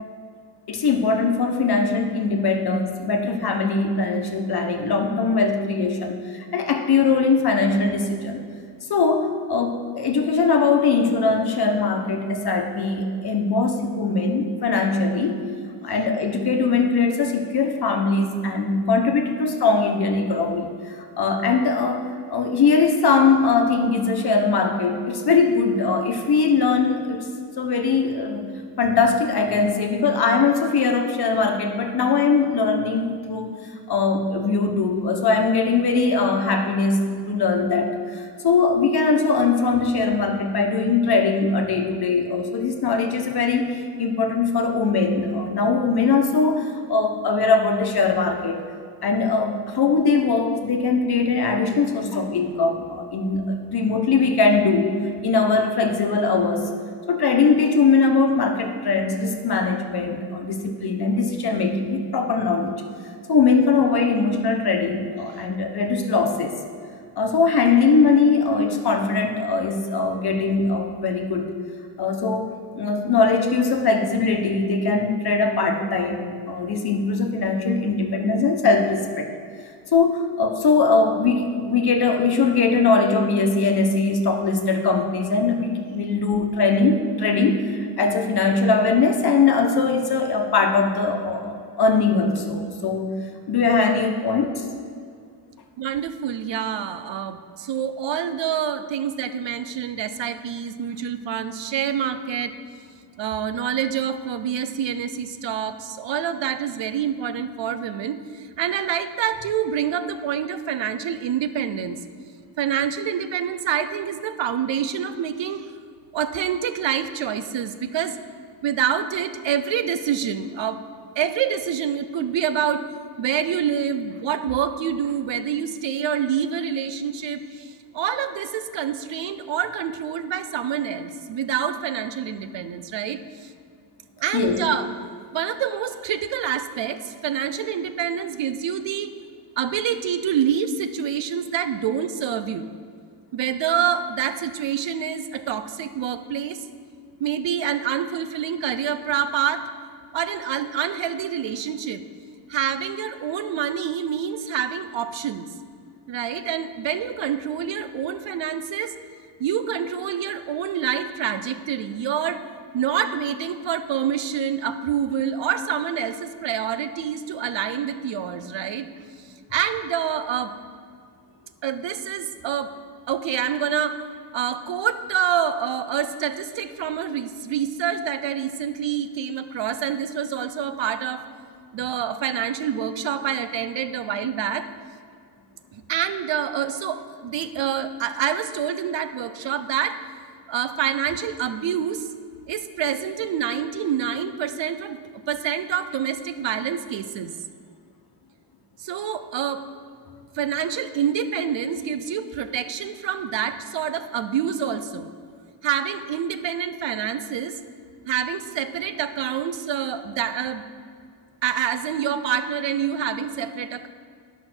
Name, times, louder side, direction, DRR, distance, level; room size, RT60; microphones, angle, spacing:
voice 1, 0.7-8.4 8.9-15.4 15.8-22.0 22.3-27.3 27.6-28.5 28.8-33.5 33.9-48.6 49.0-54.9 55.2-56.6 57.1-62.7 63.3-66.5 67.2-71.5 72.0-72.5 72.8-79.3 79.9-93.1 93.5-94.6 134.3-134.6, left 4 dB, 60° left, 4 dB, 1.1 m, -21 dB
voice 2, 95.8-102.5 103.2-112.0 112.6-115.7 116.1-118.2 118.6-120.8 121.2-122.8 123.2-133.5 134.2-134.9 135.3-139.1 139.6-142.7 143.3-146.7 147.2-149.7 150.1-152.0 152.5-155.4 156.1-159.0 159.4-162.4 162.7-168.9 169.5-170.5 171.6-172.7 173.1-174.0 174.3-181.2 181.7-184.7 185.7-190.0 190.5-192.1 192.5-195.0 195.3-197.3 198.8-199.7 200.3-205.1 205.6-207.6 208.1-210.6 211.4-213.9, right 9 dB, 85° right, 11 dB, 0.7 m, -26 dB
11.0 x 5.8 x 6.1 m, 2.1 s
wide cardioid pair, 155°, 43 cm